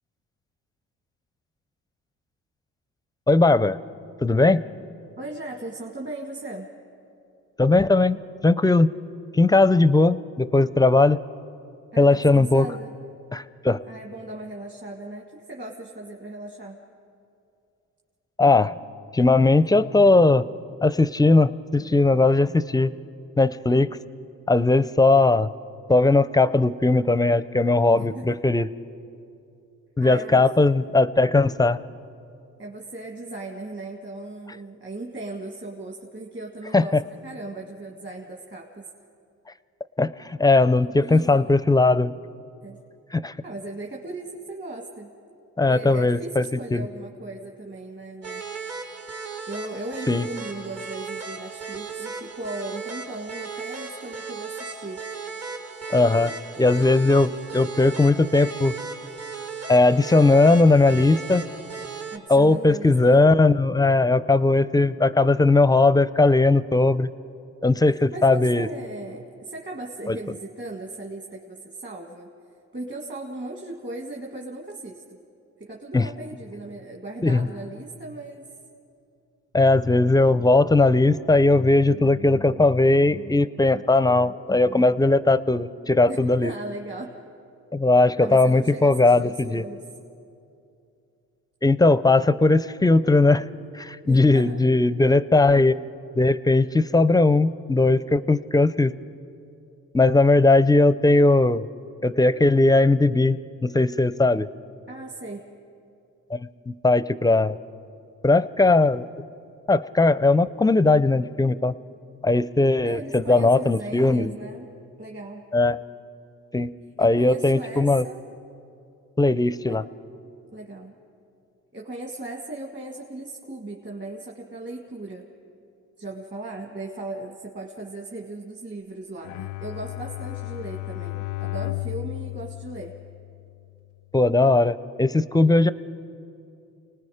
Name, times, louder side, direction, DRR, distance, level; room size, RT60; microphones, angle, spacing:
voice 1, 3.3-3.8 4.2-4.6 7.6-8.9 9.3-11.2 12.0-12.7 13.3-13.8 18.4-18.8 19.1-20.5 20.8-22.9 23.4-23.9 24.5-25.5 25.9-28.7 30.0-31.8 36.7-37.0 40.0-42.1 43.1-43.3 45.6-46.9 50.1-50.2 55.9-58.7 59.7-61.5 62.3-67.1 67.6-68.7 70.1-70.2 75.9-76.1 77.2-77.5 79.5-86.5 87.7-89.6 91.6-93.4 93.7-95.8 96.2-98.9 99.9-101.7 102.0-104.5 106.3-106.4 106.8-107.6 108.2-109.1 109.7-111.7 112.2-114.3 115.5-115.8 116.5-116.7 117.0-118.0 119.2-119.8 134.1-135.7, left 2 dB, 15° left, 16 dB, 0.5 m, -19 dB
voice 2, 5.2-6.7 11.9-12.9 13.9-16.8 27.9-28.4 30.0-30.5 32.6-37.0 37.2-38.9 40.9-41.5 42.6-42.8 43.4-45.1 45.7-48.4 49.5-55.0 62.1-63.3 67.7-67.8 68.1-72.3 72.7-75.2 75.6-78.5 86.1-87.1 88.2-89.8 94.0-94.6 104.9-105.4 112.8-114.7 115.0-115.4 117.0-118.2 119.7-119.8 120.5-121.0 121.7-125.2 126.0-129.3 129.6-132.9, right 2 dB, 35° right, 0 dB, 1.9 m, -37 dB
skip synth, 48.2-62.2, right 5 dB, 55° right, 1.9 m, -36 dB
Bowed string instrument, 129.2-133.6, left 19 dB, 85° left, 0.5 m, -33 dB
29.0 x 19.5 x 5.0 m, 2.6 s
cardioid pair, 90°, 30 cm